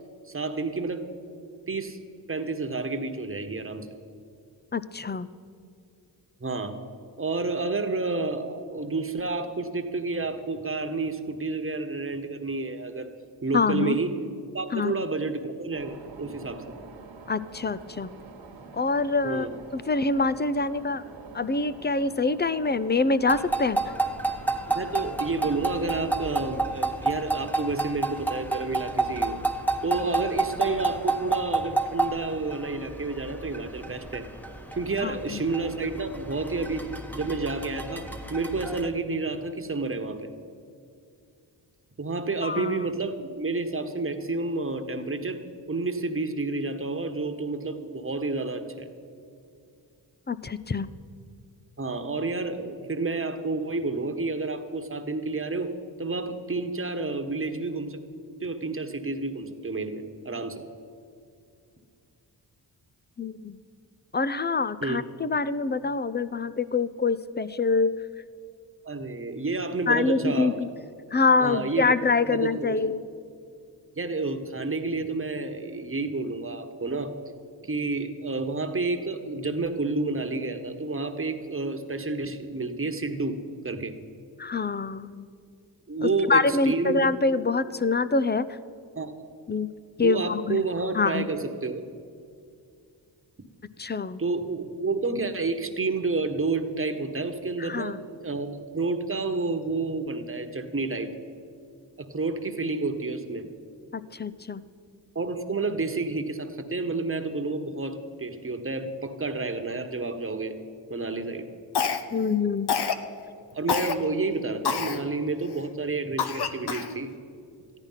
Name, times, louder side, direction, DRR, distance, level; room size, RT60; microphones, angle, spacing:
voice 1, 0.3-1.0 1.7-2.0 2.3-3.9 6.4-6.7 7.2-13.1 13.4-14.2 14.5-16.8 19.2-19.6 24.7-29.4 29.8-34.3 34.8-40.3 42.0-45.4 45.7-48.9 51.8-55.7 56.0-58.0 58.4-60.6 64.8-65.0 68.8-70.6 71.4-71.9 72.2-72.9 74.0-77.1 77.6-83.4 83.6-84.0 85.9-87.0 88.9-89.1 90.0-91.8 94.2-101.1 102.0-103.5 105.1-110.6 110.9-111.5 113.5-117.1, right 3 dB, 30° right, 6 dB, 1.3 m, -30 dB
voice 2, 4.7-5.3 13.5-14.0 14.7-14.9 17.3-18.1 18.7-19.5 19.7-21.0 21.3-23.8 35.0-35.4 42.4-42.8 50.3-50.9 63.2-63.6 64.1-67.9 69.9-70.7 71.1-73.0 84.4-85.3 86.0-88.5 89.5-89.7 90.0-90.6 90.9-91.3 93.8-94.2 97.6-98.0 103.9-104.6 112.1-112.7, left 4 dB, 25° left, 15 dB, 0.5 m, -25 dB
sound 1, 15.7-26.6, right 4 dB, 75° right, 1.4 m, -46 dB
sound 2, 23.3-38.9, right 3 dB, 5° left, 1.2 m, -30 dB
Cough, 111.8-112.3 112.7-113.0 113.7-114.0 114.7-115.0 115.5-115.6 116.2-117.0, left 6 dB, 60° left, 0.9 m, -27 dB
13.5 x 11.0 x 5.7 m, 2.4 s
cardioid pair, 50°, 46 cm